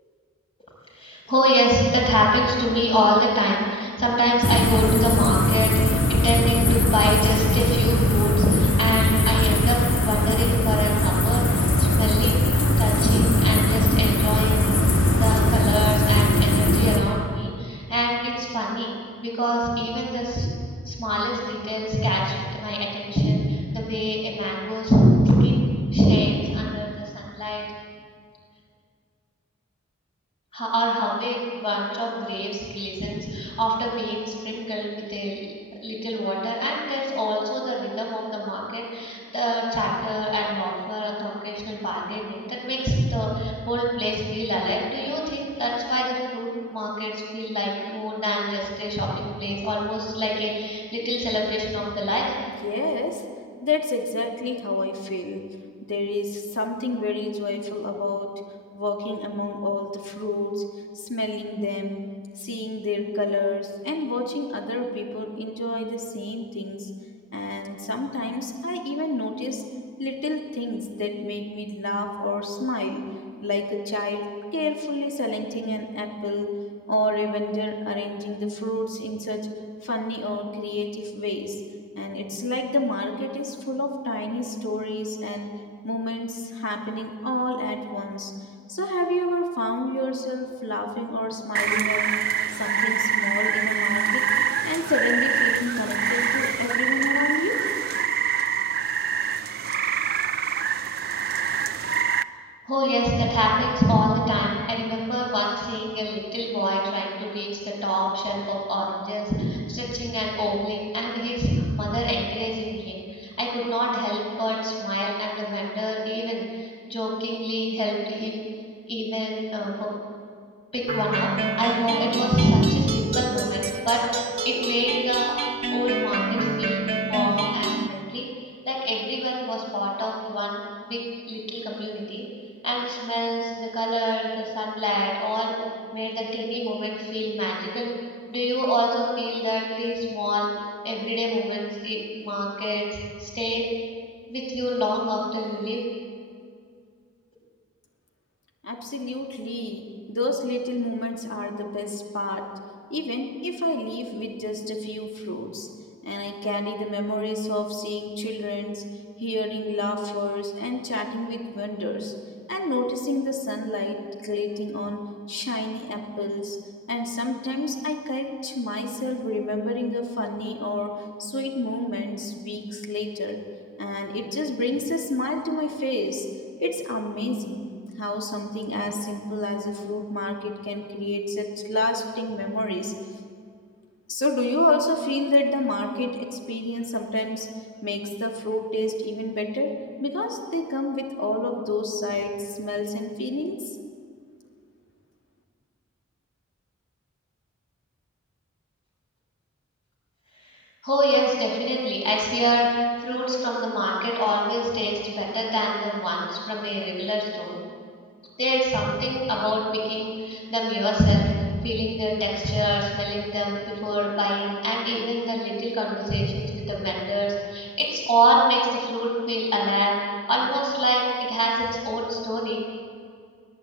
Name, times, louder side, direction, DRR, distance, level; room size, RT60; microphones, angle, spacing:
voice 1, 0.9-14.7 15.2-18.9 19.2-20.5 20.8-27.6 30.5-35.4 35.8-52.4 102.6-118.5 118.9-119.9 120.7-121.3 121.5-125.4 125.7-126.8 127.1-128.3 128.6-131.0 131.3-132.2 132.6-135.5 135.9-137.9 138.3-140.5 140.8-142.8 143.2-143.6 144.3-145.8 200.4-200.5 200.8-207.6 208.4-211.3 211.6-220.0 220.3-221.0 221.3-222.6, equal, 25° left, -2 dB, 6.8 m, -25 dB
sound 1, 4.4-17.0, left 1 dB, 85° left, 2.5 m, -20 dB
voice 2, 52.6-53.2 53.6-55.4 55.8-58.4 58.7-60.7 60.9-62.1 62.4-66.9 67.3-69.6 70.0-73.0 73.4-76.6 76.9-79.5 79.8-81.6 82.0-85.5 85.8-88.3 88.7-92.1 92.6-94.3 94.6-97.6 148.6-152.5 152.9-155.7 156.0-158.8 159.2-162.1 162.5-165.0 165.3-166.6 166.9-173.5 173.8-176.3 176.6-177.6 178.0-182.9 184.1-187.5 187.8-193.7, left 2 dB, 65° left, 2 dB, 2.9 m, -28 dB
Rain, 91.5-102.2, right 8 dB, 45° right, 0.6 m, -25 dB
sound 2, 120.9-127.9, right 3 dB, 30° right, 1.0 m, -28 dB
24.0 x 19.0 x 8.9 m, 2.1 s
head